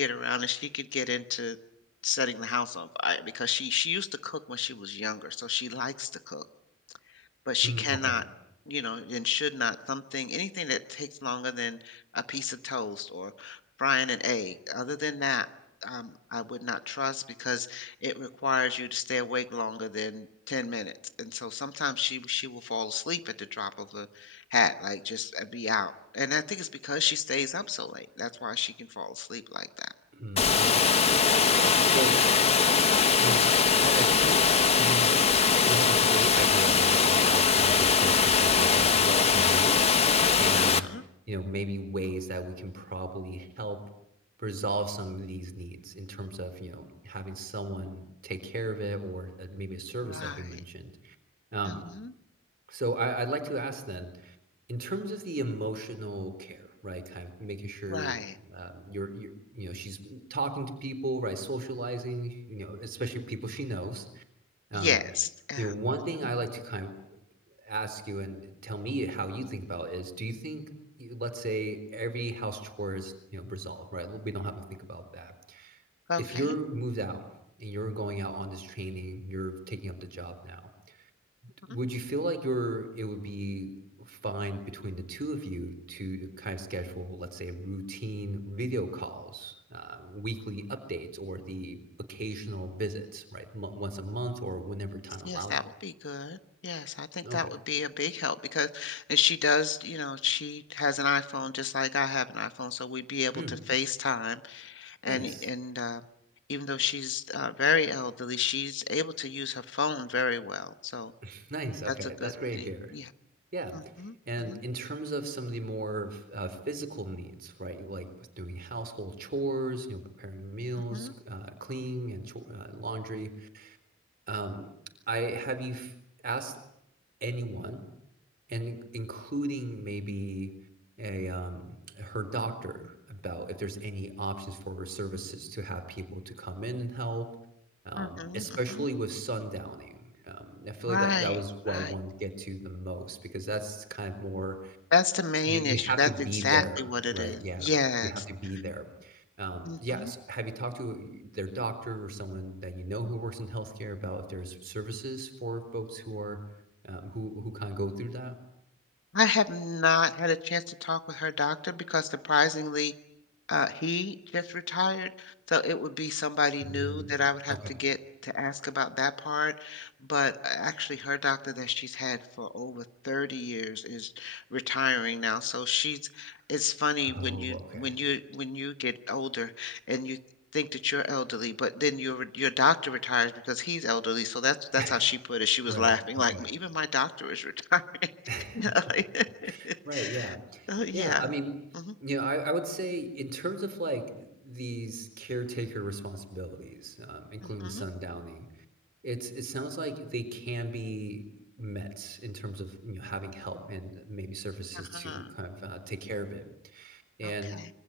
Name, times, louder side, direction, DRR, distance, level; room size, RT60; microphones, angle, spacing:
voice 1, 0.0-1.6 2.0-6.4 7.5-8.2 8.7-15.5 15.8-20.9 21.2-29.9 31.6-31.7 40.5-41.0 50.0-50.6 51.6-52.1 57.9-58.3 64.7-65.7 76.1-76.5 95.2-106.0 106.5-111.1 111.9-112.6 112.9-113.1 113.7-114.2 114.5-114.6 120.9-121.1 138.0-138.5 140.8-141.4 141.7-141.9 144.9-146.1 146.4-148.2 149.6-150.1 159.1-162.9 163.5-168.0 168.2-180.2 180.5-187.8 188.5-190.4 190.7-191.3 191.7-191.9 197.4-197.8 204.9-205.3 207.2-207.7, left 5 dB, 75° left, 13 dB, 1.2 m, -30 dB
voice 2, 7.6-8.2 30.1-32.4 33.2-34.5 34.8-35.2 35.4-40.0 40.3-40.9 41.3-43.8 44.4-51.1 51.5-51.8 52.7-54.4 54.7-64.2 64.7-65.1 65.6-67.2 67.6-70.7 71.0-75.8 76.2-77.3 77.6-81.1 81.7-83.7 84.0-91.8 92.1-95.6 97.2-97.4 103.3-103.5 105.1-105.5 111.2-112.9 113.5-113.8 114.3-123.8 124.3-124.7 125.1-125.9 126.2-126.6 127.2-127.8 128.5-130.5 131.0-137.3 137.8-139.9 140.2-144.8 145.5-146.8 147.1-147.7 148.0-156.4 156.8-158.3 166.6-167.2 167.5-167.7 177.1-177.9 184.8-185.0 185.7-186.4 188.3-188.6 189.5-189.6 189.8-191.5 192.0-198.5 199.0-201.2 201.6-207.6, right 2 dB, 50° right, 10 dB, 4.1 m, -35 dB
Water, 30.4-40.8, left 6 dB, 35° left, 1.1 m, -22 dB
26.5 x 24.5 x 9.0 m, 0.76 s
head